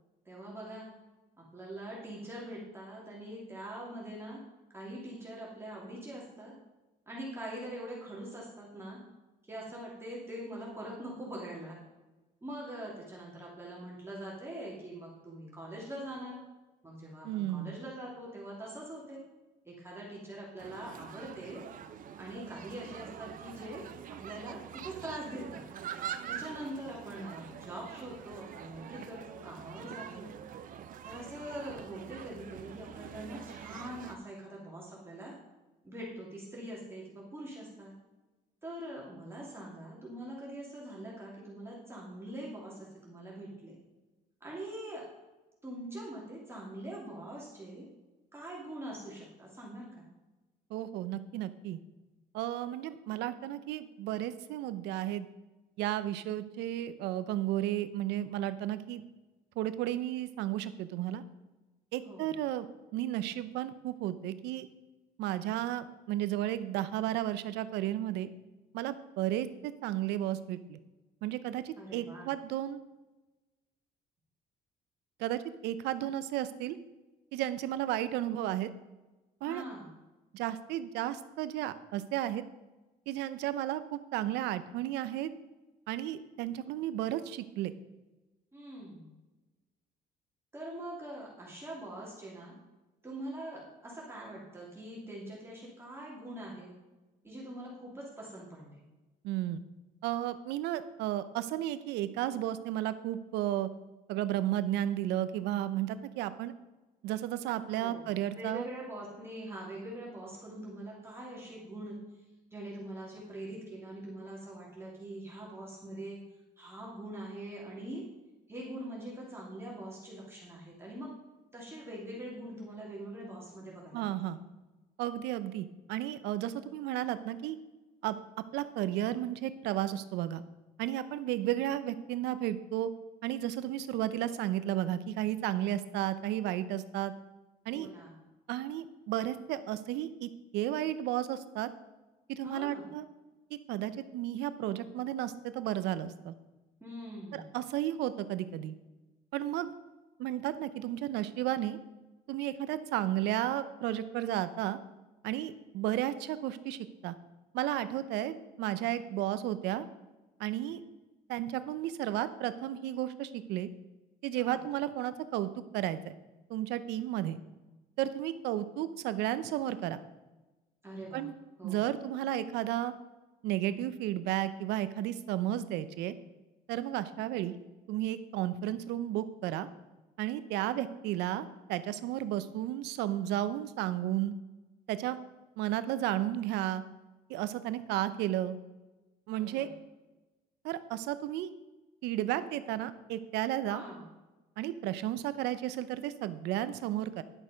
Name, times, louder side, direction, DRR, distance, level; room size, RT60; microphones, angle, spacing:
voice 1, 0.2-0.9 1.4-4.4 4.7-6.5 7.1-9.0 9.4-11.8 12.4-16.4 16.8-19.2 19.6-21.6 22.2-23.8 24.1-25.7 26.3-30.3 31.0-35.3 35.8-37.9 38.6-43.8 44.4-45.0 45.6-47.9 48.3-50.1 62.0-62.3 71.8-72.3 79.4-79.9 88.5-89.1 90.5-92.5 93.0-96.7 97.2-98.8 107.7-112.0 112.5-116.2 116.6-118.0 118.5-121.1 121.5-124.3 137.7-138.2 142.4-142.9 146.8-147.6 164.4-164.6 170.8-171.3 171.6-171.8 189.3-189.7 193.7-194.0, right 1 dB, 15° right, -5 dB, 2.8 m, -43 dB
voice 2, 17.2-17.8 50.7-51.8 52.3-55.3 55.8-59.0 59.6-61.2 61.9-62.7 62.9-64.7 65.2-68.3 68.7-70.8 71.2-72.8 75.2-76.8 77.3-78.7 79.4-79.6 80.3-82.4 83.1-85.3 85.9-87.7 99.2-99.6 100.0-103.7 104.1-106.5 107.0-108.7 123.9-124.4 125.0-127.6 128.0-128.2 128.5-130.4 130.8-132.9 133.2-137.1 137.7-137.9 138.5-141.7 142.3-143.1 143.7-146.3 147.3-148.7 149.3-149.7 150.2-151.8 152.3-154.8 155.2-157.1 157.5-159.9 160.4-160.8 161.3-163.7 164.2-166.1 166.5-167.4 168.0-170.0 171.1-171.3 171.6-172.9 173.4-176.1 176.7-177.5 177.9-179.7 180.2-184.3 184.9-185.2 185.6-186.8 187.3-188.6 189.3-189.7 190.6-191.5 192.0-193.8 194.6-197.2, right 13 dB, 90° right, 13 dB, 0.7 m, -33 dB
sound 1, 20.6-34.2, right 9 dB, 55° right, 0.7 m, -45 dB
11.0 x 6.4 x 5.2 m, 1.1 s
cardioid pair, 110°, 17 cm